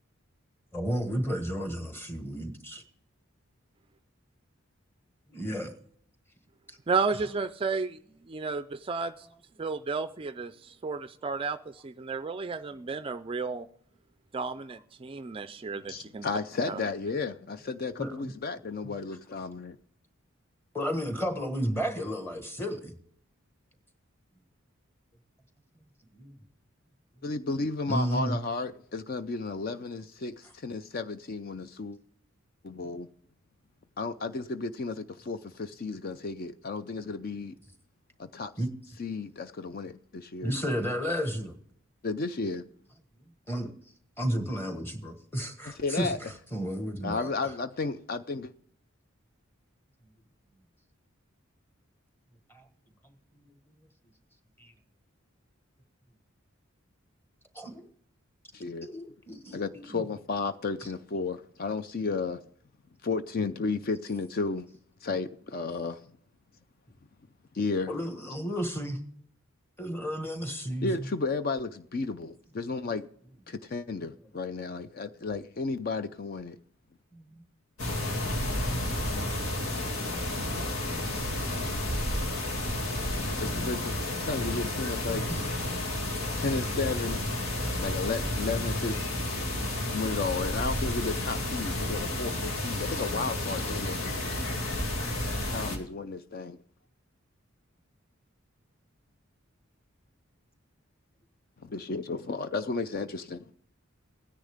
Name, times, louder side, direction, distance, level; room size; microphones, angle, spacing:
voice 1, 0.7-2.8 5.3-5.7 6.7-6.8 18.0-18.3 18.8-18.9 20.7-22.9 26.1-26.4 27.9-28.4 38.6-38.7 40.4-41.5 43.5-43.7 44.2-46.1 46.5-47.5 52.5-52.6 53.3-53.5 54.6-54.7 57.5-57.9 58.8-60.0 60.8-60.9 67.9-69.0 69.8-71.1 77.1-77.4 85.3-85.4, equal, 10° left, 1.3 m, -32 dB
voice 2, 6.9-9.3 9.6-13.7 14.3-16.3 16.7-16.8, right 4 dB, 25° right, 0.3 m, -33 dB
voice 3, 15.9-19.8 27.2-32.0 32.6-33.1 34.0-37.6 38.2-38.5 39.0-40.5 42.0-42.7 45.6-46.2 47.0-48.5 58.5-58.9 59.5-62.4 63.0-64.7 65.0-66.0 67.5-67.9 70.8-73.1 73.5-76.6 83.2-83.9 84.2-85.3 86.4-87.2 87.8-89.2 89.9-94.4 95.5-96.6 101.6-103.5, left 4 dB, 45° left, 0.5 m, -33 dB
sound 1, 77.8-95.8, left 1 dB, 85° left, 2.5 m, -31 dB
16.5 x 10.0 x 3.5 m
head